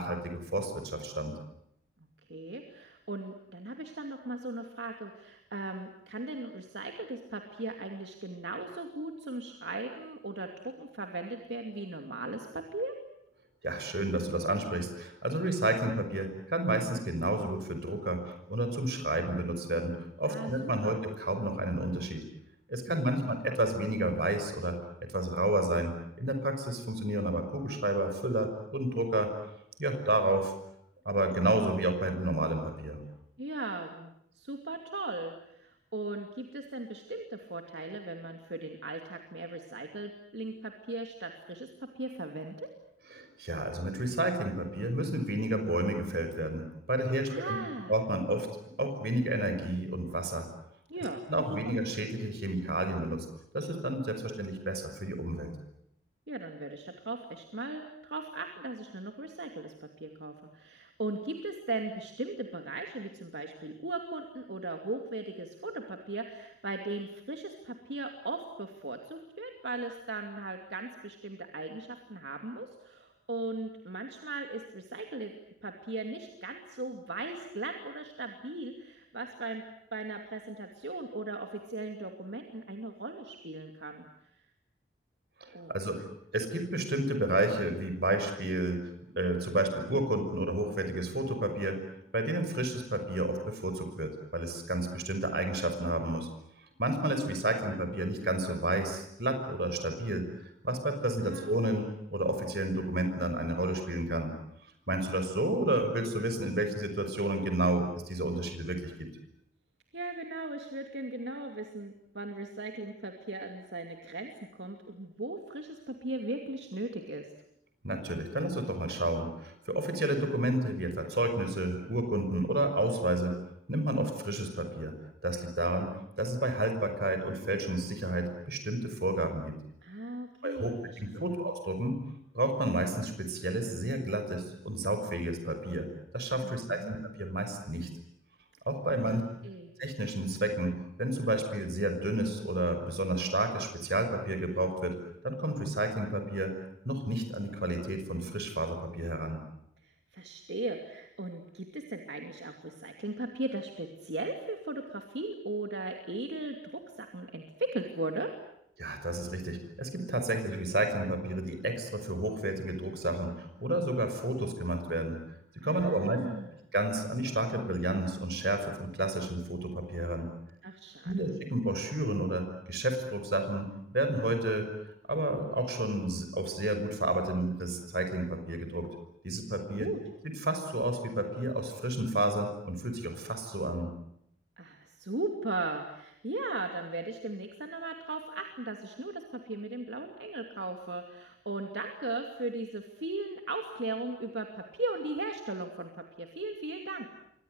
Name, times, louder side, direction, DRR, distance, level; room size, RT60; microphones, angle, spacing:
voice 1, 0.0-1.3 13.6-22.2 22.7-24.8 25.1-25.9 26.2-29.3 29.8-30.5 31.1-33.0 43.1-47.6 47.9-48.5 48.8-50.5 51.3-53.3 53.5-55.5 85.4-86.0 86.3-88.8 89.2-91.8 92.1-96.3 96.8-100.3 100.6-104.3 104.9-109.1 117.8-123.4 123.7-124.9 125.2-125.9 126.2-129.5 130.4-130.7 131.0-132.0 132.3-135.9 136.1-137.9 138.7-139.2 139.8-145.0 145.2-146.5 146.8-149.4 158.8-165.2 165.6-166.2 166.7-170.3 171.0-174.7 175.1-178.9 179.2-179.9 180.4-183.9, right 1 dB, 60° right, 8 dB, 5.9 m, -31 dB
voice 2, 2.3-12.9 20.3-21.0 22.9-23.4 33.4-34.1 34.3-42.7 47.3-47.9 50.9-51.2 51.6-51.7 56.3-75.3 75.6-79.6 79.9-84.0 85.5-85.7 101.2-101.9 109.9-117.3 129.8-131.4 136.4-136.9 138.9-139.7 149.8-156.6 157.0-158.3 165.6-166.5 170.6-171.3 179.7-180.0 184.6-197.1, right 2 dB, 80° right, 4 dB, 2.7 m, -38 dB
29.0 x 24.0 x 8.1 m, 0.74 s
head